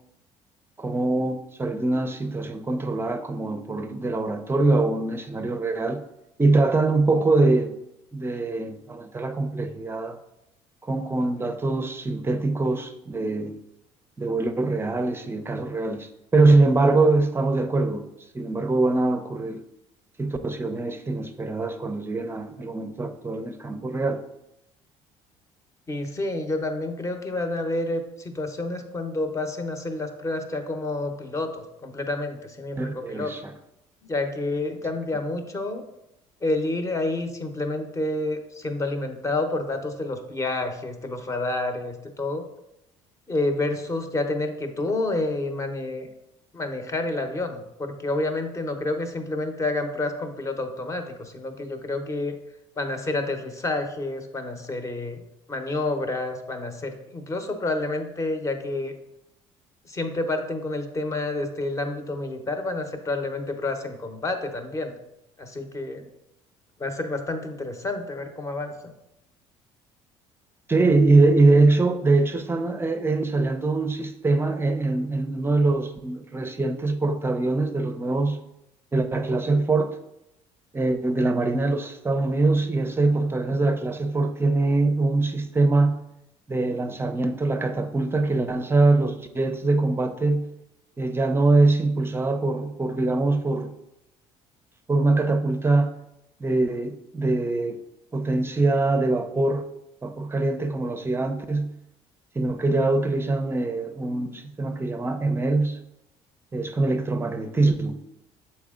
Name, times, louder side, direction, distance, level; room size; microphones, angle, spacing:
voice 1, 0.8-6.0 6.4-7.7 8.1-10.2 10.9-13.5 14.2-18.1 18.3-19.6 20.2-24.2 32.8-33.5 70.7-78.4 78.9-80.0 80.7-86.0 86.5-90.5 91.0-93.7 94.9-95.9 96.4-97.8 98.1-99.7 100.0-101.7 102.3-105.8 106.5-108.0, right 2 dB, 20° right, 0.6 m, -23 dB
voice 2, 25.9-33.3 34.1-35.8 36.4-42.4 43.3-46.1 46.5-52.3 52.8-55.2 55.5-58.9 59.9-65.0 65.4-66.1 66.8-68.9, left 2 dB, 25° left, 0.9 m, -29 dB
6.8 x 4.4 x 3.7 m
supercardioid pair, 95°, 12 cm